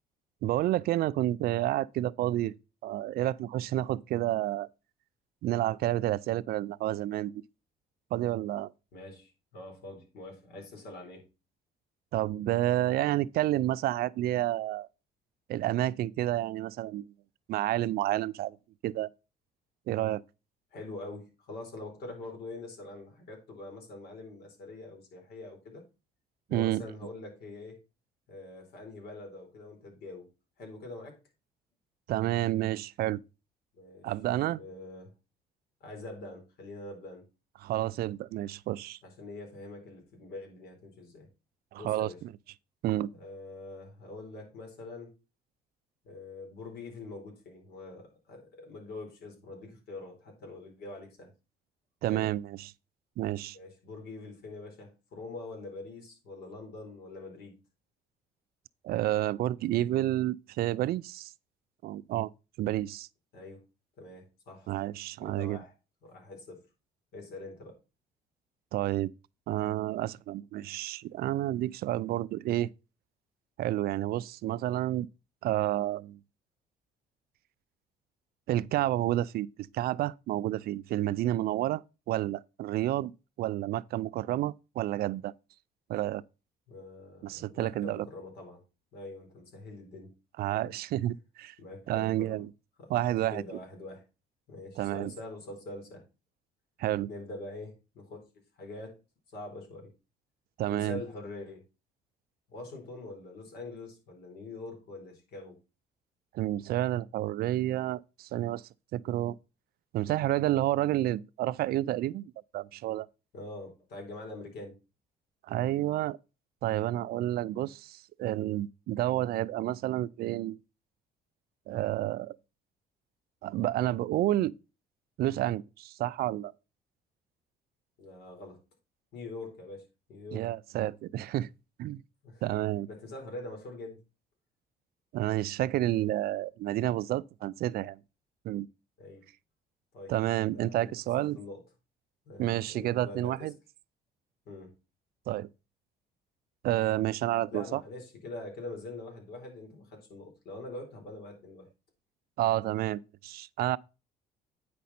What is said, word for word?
بقول لك إيه، انا كنت قاعد كده فاضي. آه، ايه رايك نخش ناخد كده نلعب كده لعبه الاسئله اللي كنا بنلعبها زمان دي؟ فاضي ولا؟ ماشي، اه فاضي موافق. عايز تسأل عن ايه؟ طب آه، يعني هنتكلم مثلا حاجات اللي هي الاماكن كده، يعني مثلا معالم معينه مش عارف ايه كده. ايه رايك؟ حلو قوي، خلاص انا بقترح برضو ايه، نسأل عن حاجات تبقى مثلا معالم أثرية او سياحية او كده. ومثلا امم هقول لك هي ايه، آه في انهي بلد او كده، وانت تجاوب. حلو كده معاك. تمام ماشي حلو. ابدا ماشي. انا. آه عايز ابدأ انا، خلينا نبدأ انا. خلاص ابدا ماشي خش. عشان ايه افهمك اللي في دماغي الدنيا هتمشي ازاي. بص يا خلاص باشا، ماشي. امم آه هقول لك مثلا، آه برج ايفل موجود فين؟ وما تجاوبش اصبر، اديك اختيارات حتى لو الإجابة عليك سهل. تمام حلو. ماشي. ماشي. ماشي، برج ايفل فين يا باشا؟ في روما ولا باريس ولا لندن ولا مدريد؟ آه برج ايفل في باريس. اه آه، في باريس. ايوه تمام صح. معلش كده انا. واحد واحد صفر. اسأل انت بقى. طيب آه أسأل مش أنا أديك سؤال برضو إيه. حلو يعني بص مثلا. آه الكعبة موجودة فين؟ الكعبة موجودة فين؟ في المدينة المنورة ولا الرياض ولا مكة المكرمة ولا جدة؟ إيه رأيك؟ آه مثلت لك مكة الدولة كلها. المكرمة طبعا. ايوه انت مسهل لي الدنيا. عاش. مكة تمام المكرمة. جامد. واحد خلاص واحد كده كده. واحد واحد. ماشي، سؤال تمام. سهل وصوت سؤال سهل. حلو. نبدأ بقى ايه، نخش في حاجات صعبة شوية. تمثال تمام. الحرية، واشنطن ولا لوس أنجلوس ولا نيويورك ولا شيكاغو؟ تمثال الحرية ثانية بس أفتكره. تمثال الحرية ده اللي هو الراجل اللي رافع إيده تقريبا، ولا مش هو ده؟ اه بتاع الجماعة الأمريكاني. ايوه. طيب انا اقول لك بص ال- دوت هيبقى مثلا فين. آه ب- انا بقول لوس انجلوس، صح ولا لا؟ لا غلط، نيويورك يا باشا، يا نيويورك. ساتر. تمام. ده تمثال الحرية ده مشهور جدا. انا مش فاكر ال- المدينه بالظبط فنسيتها يعني. مم. ايوه. طيب تمام انت كده عليك انت خسرت السؤال. النقطة. آه ماشي كده دور اتنين عليا واحد. تسأل. مم. طيب آه ماشي انا على الدور لا صح. معلش، كده كده ما زلنا واحد واحد، انت ما خدتش النقطة. لو انا جاوبت هبقى انا بقى اتنين واحد. اه تمام ماشي انا.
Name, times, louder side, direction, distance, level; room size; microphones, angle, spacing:
voice 1, 0.4-2.5 2.8-4.7 5.4-7.4 8.1-8.7 12.1-14.9 15.5-17.1 17.5-18.6 18.8-19.1 19.9-20.2 26.5-26.8 32.1-33.2 34.0-34.6 37.6-39.0 41.7-42.1 42.8-43.1 52.0-52.7 53.2-53.6 58.8-61.3 61.8-62.3 62.6-63.1 64.7-65.6 68.7-69.1 69.5-72.7 73.6-75.1 75.4-76.2 78.5-83.1 83.4-85.3 85.9-86.2 87.2-88.1 90.4-91.5 91.9-92.5 92.9-93.4 94.8-95.1 96.8-97.1 100.6-101.0 106.3-108.6 108.9-109.4 109.9-113.1 115.5-116.2 116.6-120.6 121.7-122.4 123.4-124.5 125.2-126.5 130.3-131.5 131.8-132.0 132.4-132.9 135.1-138.0 138.4-138.7 140.1-141.4 142.4-143.5 145.3-145.5 146.6-147.8 152.4-153.8, right 14 dB, 65° right, 0.4 m, -30 dB
voice 2, 8.9-11.3 20.7-25.8 26.5-27.8 28.3-30.3 30.6-31.2 33.7-34.1 34.5-35.1 35.8-37.3 39.0-41.3 41.8-42.2 43.1-45.2 46.0-51.3 52.1-52.3 53.5-57.6 63.3-63.6 64.0-64.7 65.2-65.8 66.0-66.6 67.1-67.8 86.7-88.6 88.9-90.1 90.6-90.7 91.6-92.4 92.8-92.9 93.3-94.0 94.5-96.0 97.1-98.2 98.6-99.0 99.3-99.9 100.7-101.6 102.5-105.6 113.3-114.7 128.0-128.6 129.1-130.5 132.2-132.4 132.9-134.0 139.0-139.2 139.9-140.9 141.2-141.6 142.3-143.5 144.4-144.7 147.5-151.7, left 2 dB, 70° left, 4.3 m, -44 dB
9.3 x 5.3 x 4.3 m
cardioid pair, 110°, 17 cm